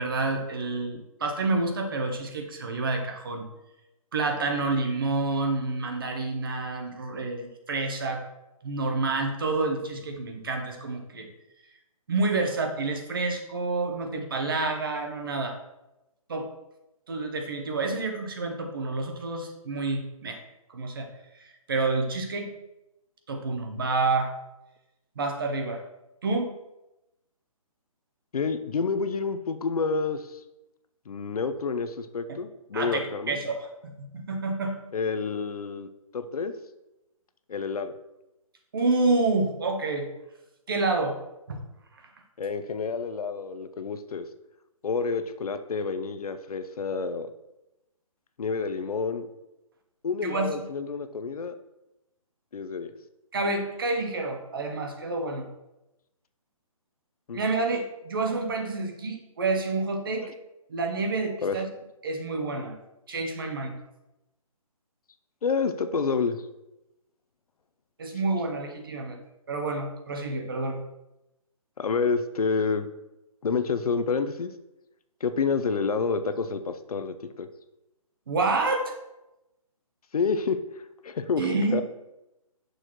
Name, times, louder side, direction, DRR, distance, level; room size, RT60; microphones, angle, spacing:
voice 1, 0.0-3.4 4.1-8.2 8.6-11.3 12.1-15.6 16.3-16.5 17.1-20.4 20.7-21.1 21.4-22.5 23.3-24.3 25.2-25.8 26.2-26.5 32.3-32.4 32.7-34.8 38.7-40.1 40.7-41.1 41.5-41.6 50.2-50.5 53.3-55.5 57.3-60.3 60.7-61.7 62.0-62.7 63.1-63.8 68.0-69.2 69.5-70.8 78.3-78.9 81.4-81.8, right 3 dB, 40° right, 4 dB, 0.9 m, -28 dB
voice 2, 28.3-30.4 31.1-33.4 34.9-35.9 36.1-36.5 37.5-37.9 42.4-44.3 44.8-47.3 48.4-49.3 50.0-51.6 52.5-52.9 57.3-57.4 61.4-61.6 65.4-66.4 71.8-72.9 73.4-74.5 75.2-77.5 80.1-81.8, left 5 dB, 85° left, 10 dB, 0.7 m, -29 dB
7.8 x 6.4 x 3.0 m, 0.95 s
hypercardioid pair, 175°, 18 cm